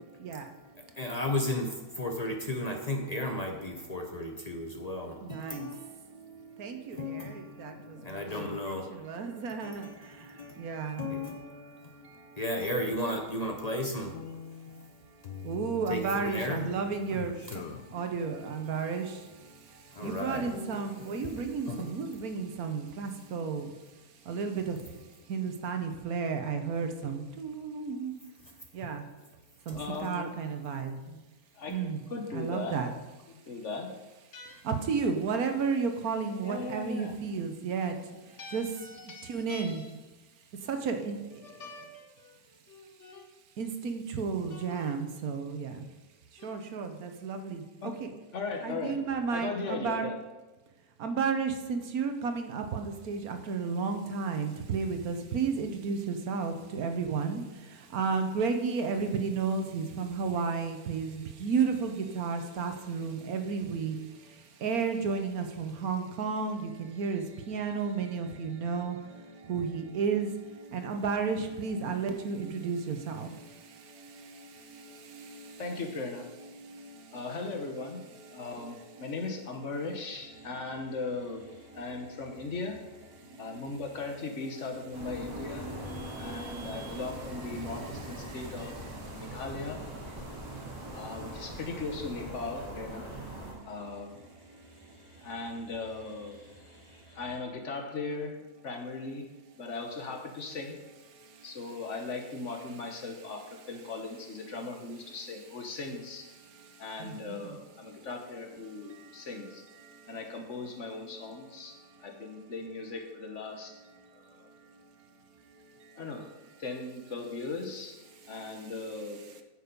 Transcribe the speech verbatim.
Yeah. And I was in four thirty-two, and I think Air might be four thirty-two as well. Nice. Thank you, Air. If that was. And I don't know. Was. Yeah. Yeah, Air, you want you want to play some? Ooh, Ambarish, I'm loving your sure. audio, Ambarish. You right. brought in some. Were you bringing some? Who's bringing some classical, a little bit of Hindustani flair? I heard some. Yeah. Some sitar um, kind of vibe. I could do I love that. that. Do that. Up to you. Whatever you're calling, yeah, whatever yeah, yeah. you feel. Yeah, just tune in. It's such a in, instinctual jam. So yeah, sure, sure. That's lovely. Okay. All right. I all think right. my mind, Ambar, Ambarish, since you're coming up on the stage after a long time to play with us, please introduce yourself to everyone. Uh, Greggy, everybody knows, he's from Hawaii, plays beautiful guitar, starts the room every week. Air joining us from Hong Kong, you can hear his piano, many of you know who he is. And Ambarish, please, I'll let you introduce yourself. Thank you, Prerna. Uh, hello everyone, um, my name is Ambarish and uh, I'm from India. I'm Mumbai, currently based out of Mumbai, India. And I belong from the northeastern state of Meghalaya, uh, which is pretty close to Nepal, uh, and uh, I am a guitar player primarily, but I also happen to sing. So I like to model myself after Phil Collins. He's a drummer who used to sing, who sings, and uh, I'm a guitar player who sings, and I compose my own songs. I've been playing music for the last I don't know, ten, twelve years, and uh,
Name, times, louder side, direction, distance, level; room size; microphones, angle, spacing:
voice 1, 1.0-8.9 9.6-10.6 11.0-12.1 12.4-14.2 14.7-14.8 15.9-16.7 19.9-20.5 21.7-21.9 29.7-29.8, left 1 dB, 35° left, 0.7 m, -35 dB
voice 2, 5.2-5.7 6.6-7.7 8.6-8.7 9.0-9.8 10.6-11.1 15.4-17.4 17.9-19.1 20.0-23.7 24.3-24.8 25.3-28.1 28.7-29.0 29.7-30.9 31.7-32.0 32.3-32.9 34.6-37.9 38.5-38.7 39.3-39.8 40.7-41.2 43.6-45.8 46.4-47.9 48.6-50.1 51.0-57.4 57.9-63.9 64.6-69.0 69.5-70.3 70.7-73.3 75.1-75.8 76.7-76.8 107.0-107.4, right 5 dB, 75° right, 1.4 m, -32 dB
voice 3, 7.7-8.4 29.7-30.3 31.5-31.8 32.1-32.8 33.3-33.9 34.3-34.6 36.4-37.1 38.4-39.9 41.4-43.3 44.5-44.9 46.4-46.6 47.8-47.9 48.3-49.0 49.3-50.1 75.6-76.3 77.1-78.0 78.3-81.4 81.7-82.8 83.4-85.7 86.2-89.8 90.9-93.1 93.7-94.1 95.2-96.4 97.1-98.4 98.6-99.3 99.5-100.8 101.4-106.3 106.8-109.7 110.1-113.8 114.1-114.5 115.9-116.3 116.6-118.0 118.3-119.2, left 3 dB, 55° left, 1.4 m, -38 dB
voice 4, 14.1-15.8 17.1-17.9 20.0-21.7, left 8 dB, 80° left, 0.5 m, -44 dB
sound 1, 80.3-97.4, right 2 dB, 20° left, 1.7 m, -55 dB
sound 2, 84.9-93.5, right 1 dB, 25° right, 3.5 m, -41 dB
9.2 x 6.7 x 5.2 m
omnidirectional pair, 1.6 m